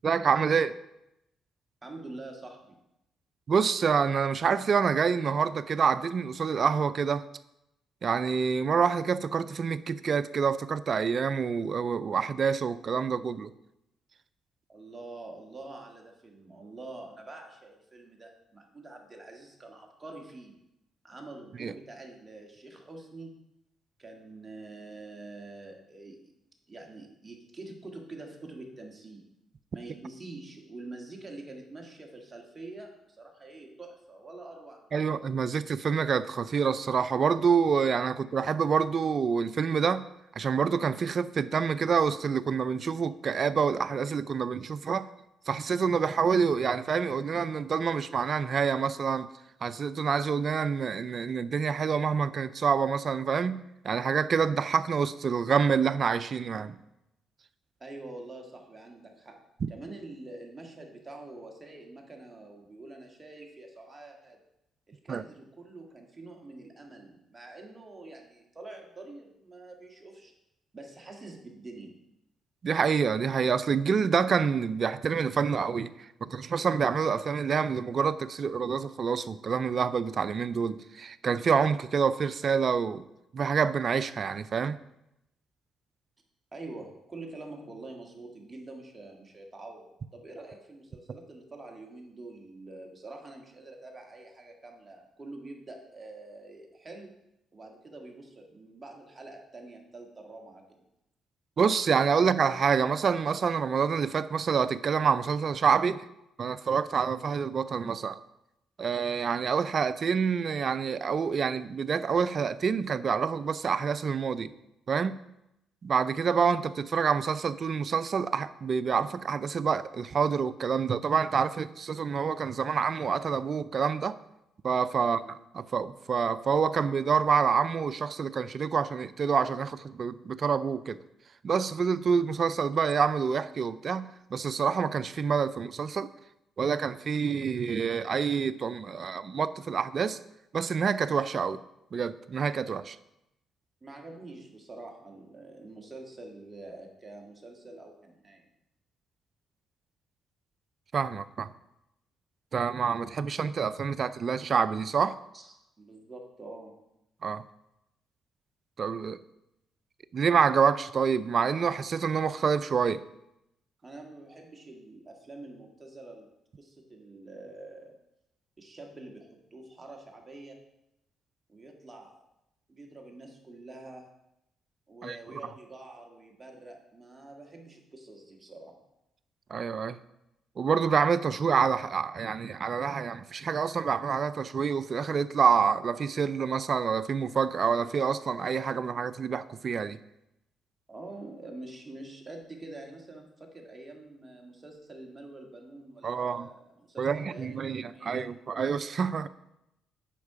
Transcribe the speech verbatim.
ازيك عامل ايه؟ الحمد لله يا صاحبي. بص انا مش عارف ليه انا جاي النهارده كده عديت من قصاد القهوه كده. يعني مره واحده كده افتكرت فيلم الكيت كات كده وافتكرت ايام و... و... واحداثه والكلام ده كله. الله الله على ده فيلم، الله انا بعشق الفيلم ده. محمود عبد العزيز كان عبقري فيه. عمل الدور إيه. بتاع الشيخ حسني. كان آه، يعني يتكتب كتب كده في كتب التمثيل، ما يتنسيش. والمزيكا اللي كانت ماشية في الخلفية بصراحة ايه، تحفة ولا اروع. ايوه مزيكة الفيلم كانت خطيره الصراحه برضو، يعني انا كنت بحب برضو الفيلم ده عشان برضو كان فيه خفه دم كده وسط اللي كنا بنشوفه، الكآبه والاحداث اللي كنا بنشوفها. فحسيت انه بيحاول يعني فاهم يقول لنا ان الضلمه مش معناها نهايه مثلا. حسيت انه عايز يقول لنا ان ان ان الدنيا حلوه مهما كانت صعبه مثلا، فاهم؟ يعني حاجات كده تضحكنا وسط الغم اللي احنا عايشينه يعني. ايوه والله يا صاحبي عندك حق. كمان ال- المشهد بتاعه وهو سايق المكنه وبيقول انا شايف يا سعاد. الكادر كله كان فيه نوع من الامل، مع انه يعني طالع الضرير ما بيشوفش، بس حاسس بالدنيا. دي حقيقة دي حقيقة أصل الجيل ده كان بيحترم الفن قوي. ما كانوش مثلا بيعملوا الأفلام اللي هي لمجرد تكسير الإيرادات وخلاص والكلام الأهبل بتاع اليومين دول. كان في عمق كده وفي رسالة وفي حاجات بنعيشها يعني فاهم. ايوه كل كلامك والله مظبوط. الجيل ده مش مش هيتعوض. طب ايه رايك في المسلسلات اللي طالعه اليومين دول؟ بصراحه انا مش قادر اتابع اي حاجه كامله. كله بيبدا آه، حلو، وبعد كده بيبص من بعد الحلقه التانيه التالته الرابعه كده. بص يعني أقول لك على حاجة، مثلا مثلا رمضان اللي فات مثلا لو هتتكلم عن مسلسل شعبي، فأنا اتفرجت على فهد البطل مثلا. آه، يعني أول حلقتين يعني أو يعني بداية أول حلقتين كان بيعرفك بس أحداث الماضي، فاهم؟ بعد كده بقى وانت بتتفرج على مسلسل طول المسلسل أح- بي- بيعرفك احداث بقى الحاضر والكلام ده. طبعا انت عارف قصته ان هو كان زمان عمه وقتل ابوه والكلام ده. ف... ف... ف... ف... فهو كان بيدور بقى على عمه والشخص اللي كان شريكه عشان يقتله عشان ياخد ب- بطار ابوه وكده. بس فضل طول المسلسل بقى يعمل ويحكي وبتاع، بس الصراحة ما كانش فيه ملل في المسلسل ولا كان فيه أي طم- مط في الأحداث. بس النهاية كانت وحشة أوي، بجد النهاية كانت وحشة. ما عجبنيش بصراحة المسلسل كمسلسل أو كنهاية. فاهمك فاهم. انت ما ما تحبش انت الافلام بتاعت الله الشعبي دي صح؟ بالظبط اه. اه. طب ليه ما عجبكش طيب مع انه حسيت انه مختلف شويه؟ أنا ما بحبش الأفلام المبتذلة. قصة ال- الشاب اللي بيحطوه في حارة شعبية ويطلع بيضرب الناس كلها و- ويقعد ايوه يجعر ويبرق. ما بحبش القصص دي بصراحة. ايوه ايوه. وبرضه بيعمل تشويق على ح- يعني على لها، يعني مفيش حاجه اصلا بيعمل عليها تشويق وفي الاخر يطلع لا في سر مثلا ولا في مفاجاه ولا في اصلا اي حاجه من الحاجات اللي بيحكوا فيها دي. اه مش مش قد كده. يعني مثلا فاكر أيام مسلسل المال والبنون، اه. ولا مسلسل ولكن ليالي الحلمية الحلمية. ايوه ايوه صح.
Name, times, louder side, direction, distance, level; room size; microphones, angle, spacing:
voice 1, 0.0-0.7 3.5-7.2 8.0-13.5 21.6-21.7 34.9-40.1 40.4-45.1 45.5-49.3 49.6-56.8 65.1-65.2 72.6-75.9 76.2-83.1 83.3-84.8 101.6-106.1 106.4-108.2 108.8-114.5 114.9-115.1 115.8-124.2 124.6-125.2 125.5-131.0 131.4-136.1 136.6-140.2 140.5-141.6 141.9-143.0 150.9-151.5 152.5-155.2 157.2-157.4 158.8-159.2 160.1-163.0 175.0-175.2 179.5-180.0 180.6-190.0 196.0-196.5 197.0-199.3, right 6 dB, 50° right, 0.4 m, -27 dB
voice 2, 1.8-2.8 14.7-20.6 21.0-23.3 24.0-26.3 26.7-29.3 29.7-34.9 57.8-59.4 59.7-64.4 64.9-70.3 70.7-71.9 86.5-97.1 97.5-100.8 125.0-125.3 143.8-148.5 155.3-156.7 163.8-166.3 166.6-168.0 168.6-170.6 171.5-172.2 172.7-174.1 174.9-178.8 190.9-198.3, right 2 dB, 25° right, 1.7 m, -46 dB
8.4 x 5.4 x 4.8 m
cardioid pair, 90°, 0 cm